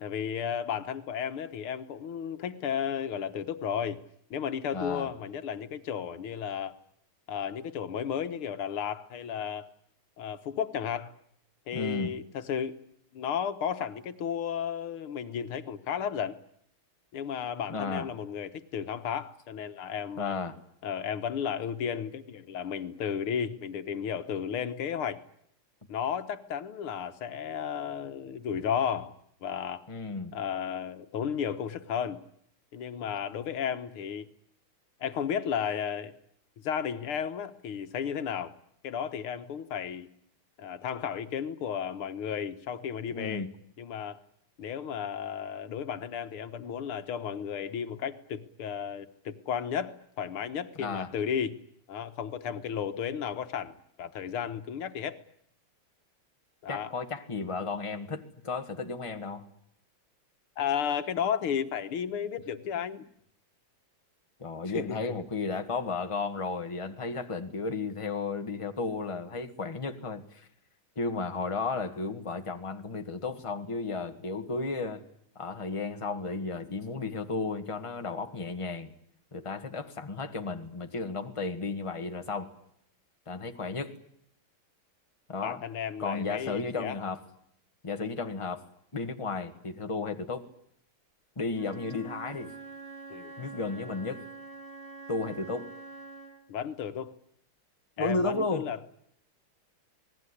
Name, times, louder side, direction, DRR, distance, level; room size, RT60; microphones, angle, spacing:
voice 1, 0.0-4.0 4.3-6.7 7.3-9.7 10.2-11.1 11.7-12.8 13.1-16.4 17.1-20.4 20.8-25.2 25.9-29.1 29.4-29.8 30.3-32.2 32.7-34.3 35.0-36.1 36.6-38.5 38.8-40.1 40.6-43.5 43.8-44.2 44.6-51.6 51.9-55.2 56.6-56.9 60.6-63.0 64.7-65.2 85.4-87.0 93.1-93.3 96.5-97.1 98.0-98.8, left 8 dB, 80° left, 11 dB, 2.2 m, -33 dB
voice 2, 4.7-5.1 11.7-12.2 17.7-18.1 20.2-20.6 29.9-30.4 43.1-43.5 50.8-51.1 56.7-59.5 64.4-70.5 71.0-75.0 75.4-78.9 79.3-82.5 83.3-84.0 85.3-85.6 86.0-87.2 87.8-88.6 88.9-90.4 91.4-92.5 93.4-94.3 95.1-95.7 98.0-98.7, left 3 dB, 15° left, 6 dB, 1.7 m, -33 dB
Wind instrument woodwind instrument, 91.5-96.5, right 4 dB, 25° right, 6.4 m, -45 dB
28.0 x 19.5 x 10.0 m, 0.71 s
omnidirectional pair, 2.3 m